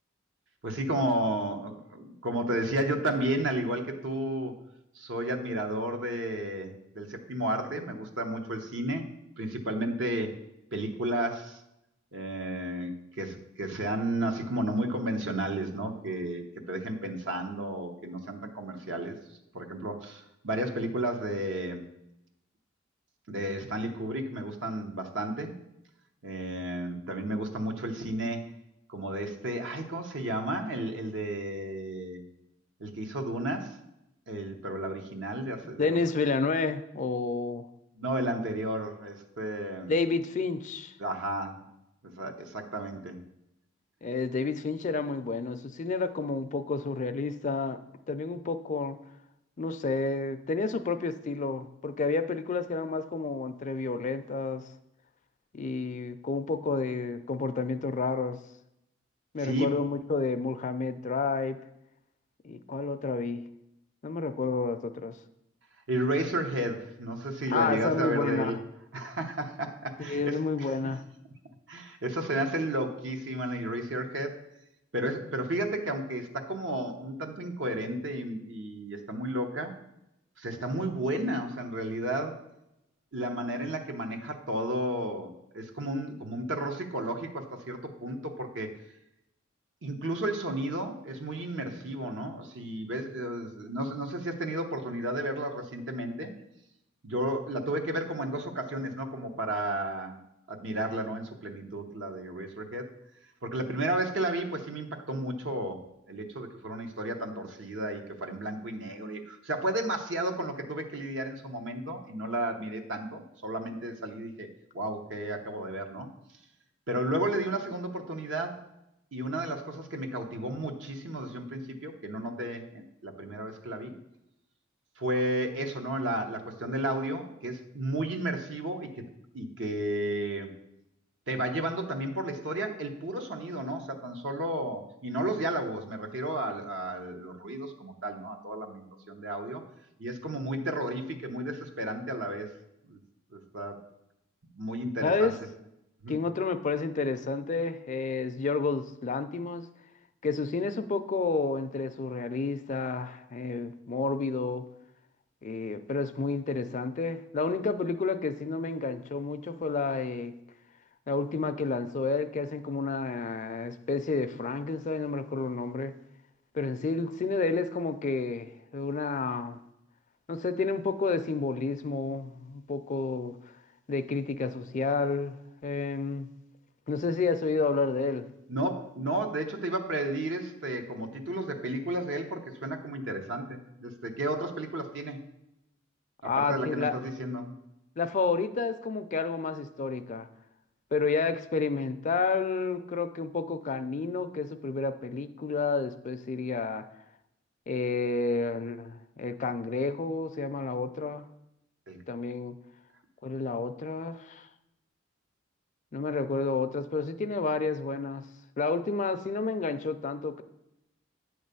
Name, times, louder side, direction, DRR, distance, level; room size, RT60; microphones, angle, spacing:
voice 1, 0.6-4.6 4.9-9.1 9.4-10.3 10.7-11.6 12.1-19.2 19.5-21.8 23.3-25.6 26.2-28.5 28.9-32.2 32.8-33.8 34.3-36.0 37.9-40.1 41.0-41.6 42.0-43.2 59.4-59.7 65.9-68.6 68.9-70.7 71.7-74.4 74.9-79.7 80.4-82.4 83.1-88.7 89.8-96.3 97.0-100.2 100.5-102.9 103.4-114.5 114.7-116.1 116.9-118.6 119.1-124.0 125.0-129.0 129.3-130.5 131.3-139.6 140.0-142.5 142.9-143.0 143.3-143.8 144.5-145.3 146.0-146.1 178.5-185.2 186.2-187.5 201.9-202.0, right 1 dB, 70° right, 4 dB, 1.0 m, -33 dB
voice 2, 35.6-37.7 39.9-40.9 44.0-47.8 48.1-49.0 49.6-54.7 55.5-58.4 59.3-61.6 62.4-63.4 64.0-65.2 67.5-68.6 70.0-71.0 145.0-145.4 146.1-149.7 150.2-154.6 155.4-160.3 161.1-165.9 166.5-169.6 170.3-173.4 173.9-176.3 176.9-178.3 186.2-187.0 188.0-190.3 190.9-196.9 197.7-201.3 202.1-202.6 203.2-204.5 205.9-208.3 208.6-210.4, left 4 dB, 40° left, 10 dB, 0.4 m, -30 dB
9.2 x 3.2 x 6.7 m, 0.84 s
head